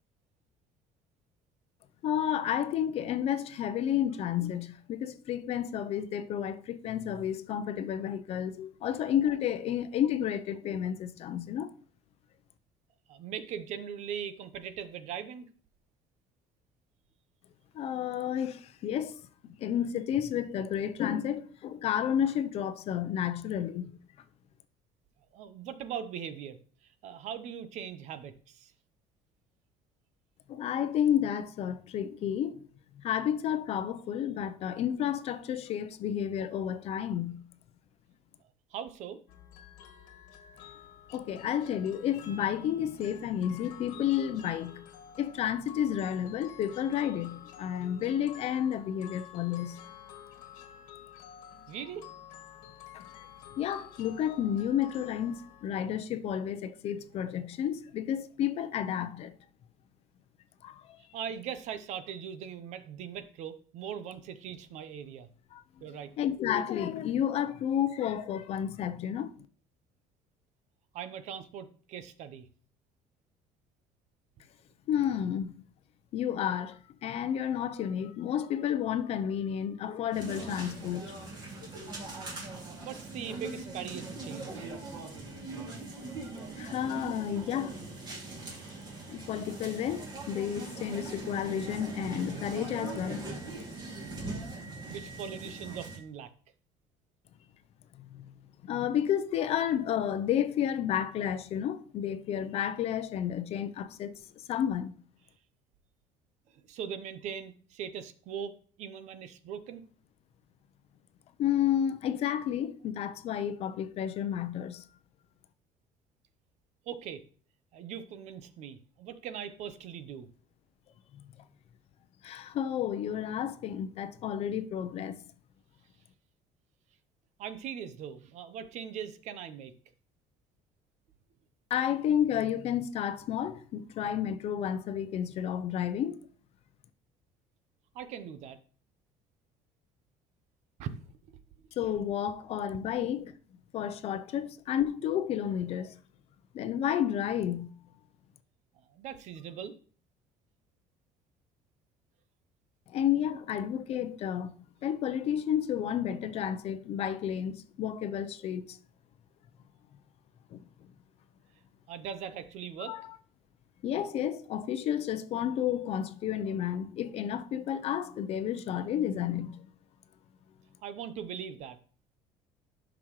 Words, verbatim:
Uh, I think invest heavily in transit because frequent service, they provide frequent service, comfortable vehicles, also integrated, integrated payment systems, you know. Uh, make it genuinely competitive with driving. Uh, yes, in cities with the great transit, car ownership drops uh, naturally. Uh, what about behavior? Uh, how do you change habits? I think that's uh, tricky. Habits are powerful, but uh, infrastructure shapes behavior over time. How so? Okay, I'll tell you. If biking is safe and easy, people bike. If transit is reliable, people ride it and build it, and the behavior follows. Really? Yeah, look at new metro lines. Ridership always exceeds projections because people adapt it. I guess I started using met- the metro more once it reached my area. You're right. Exactly. You are proof of a concept, you know. I'm a transport case study. Hmm. You are. And you're not unique. Most people want convenient, affordable transport. What's the biggest barrier to change? Ah, yeah. Political will. These changes require vision and courage as well. Which politicians often lack? Uh, because they are, uh, they fear backlash, you know. They fear backlash and a change upsets someone. So they maintain status quo even when it's broken? Hmm, exactly. That's why public pressure matters. Okay, uh, you've convinced me. What can I personally do? Oh, you're asking. That's already progress. I'm serious though. Uh, what changes can I make? I think uh, you can start small. Try metro once a week instead of driving. I can do that. So walk or bike for short trips under two kilometers. Then why drive? That's reasonable. And yeah, advocate. Uh, tell politicians you want better transit, bike lanes, walkable streets. Uh, does that actually work? Yes, yes, officials respond to constituent demand. If enough people ask, they will surely listen it. I want to believe that.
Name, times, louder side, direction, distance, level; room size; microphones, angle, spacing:
voice 1, 2.0-11.7 17.7-19.1 19.4-24.0 30.5-32.6 33.0-37.4 41.1-44.8 45.2-49.8 52.9-53.1 53.6-59.4 60.6-60.8 65.5-65.6 66.2-69.3 74.9-75.5 76.1-81.1 86.6-87.8 89.1-93.3 97.9-98.3 98.6-104.9 111.4-114.8 122.2-125.2 131.7-136.2 141.8-143.3 143.7-145.9 146.5-147.7 152.9-154.5 154.8-158.8 160.5-160.6 162.8-163.2 163.8-169.7, left 10 dB, 50° left, 0.7 m, -31 dB
voice 2, 13.1-15.5 25.3-26.6 27.0-28.7 38.7-39.2 51.7-52.1 61.1-65.3 65.8-66.1 70.9-72.5 82.7-84.7 94.9-96.3 106.5-109.8 116.9-117.2 117.7-120.3 127.4-129.7 137.9-138.6 140.8-140.9 148.9-149.7 161.9-162.9 170.8-171.8, right 8 dB, 60° right, 0.9 m, -40 dB
sound 1, 39.3-55.7, left 9 dB, 85° left, 1.5 m, -50 dB
sound 2, 80.1-96.0, right 3 dB, 35° right, 2.6 m, -41 dB
11.0 x 6.1 x 3.1 m
cardioid pair, 140°, 13 cm